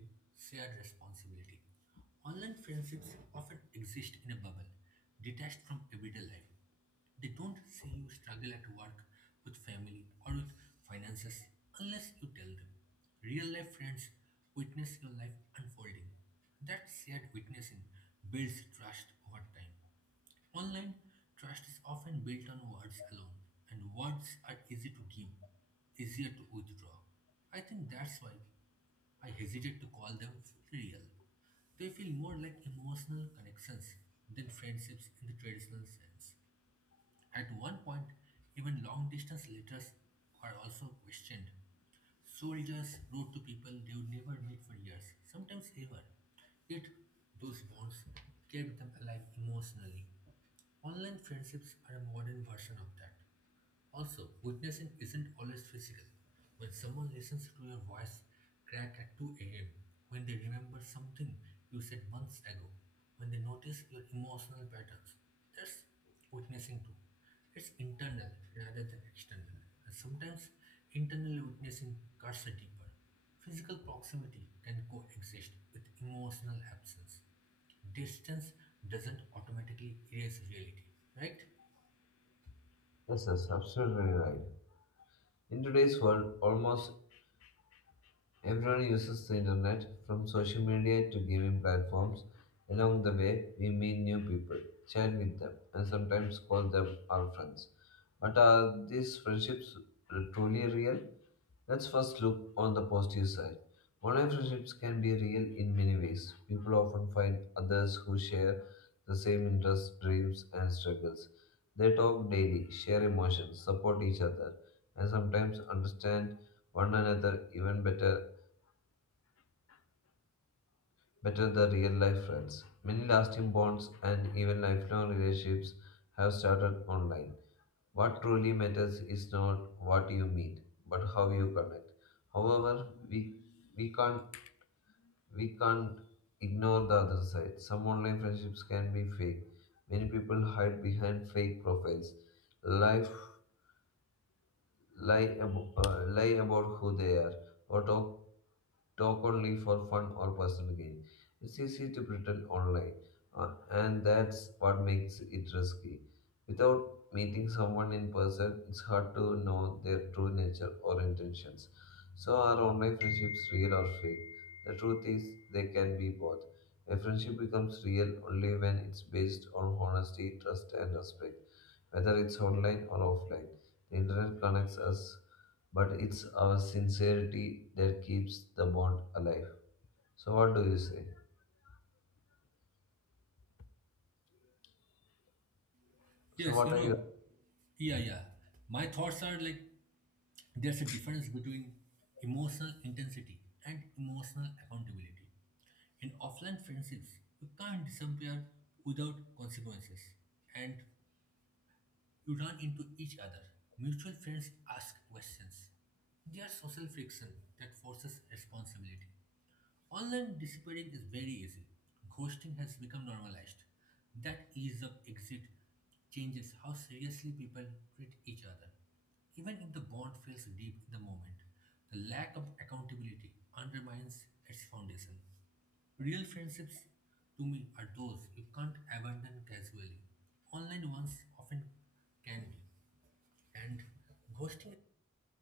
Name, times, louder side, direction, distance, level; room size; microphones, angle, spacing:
voice 1, 0.0-1.6 1.9-6.5 7.2-12.7 13.2-16.2 16.6-19.8 20.5-23.4 23.7-25.4 25.9-27.0 27.5-28.5 29.2-31.1 31.4-34.0 34.3-36.3 37.3-39.9 40.3-41.5 41.9-46.1 46.4-46.9 47.3-50.4 50.8-53.1 53.9-59.8 60.0-83.1 185.7-187.0 187.4-189.7 190.4-191.8 192.2-195.3 195.7-198.5 198.8-200.1 200.5-200.9 202.2-203.5 203.8-205.7 206.3-209.1 209.5-211.7 212.0-213.5 213.8-215.5 216.1-218.7 219.4-225.3 226.0-226.9 227.4-230.0 230.5-231.7 232.2-232.7 232.9-234.7, right 2 dB, 40° right, 0.9 m, -46 dB
voice 2, 83.1-84.5 85.5-87.0 88.4-92.2 92.7-97.7 98.2-101.1 101.7-103.6 104.0-108.7 109.1-111.3 111.8-114.6 115.0-116.3 116.7-118.3 121.2-125.7 126.2-127.3 127.9-131.8 132.3-134.5 135.3-136.0 136.4-139.4 139.9-142.1 142.6-143.3 144.9-147.4 147.7-148.2 149.0-151.1 151.4-153.0 153.3-156.0 156.5-166.4 166.9-171.3 171.9-173.6 173.9-175.2 175.7-179.5 180.3-181.1 186.5-187.0, left 4 dB, 75° left, 0.6 m, -33 dB
14.5 x 5.9 x 5.2 m
head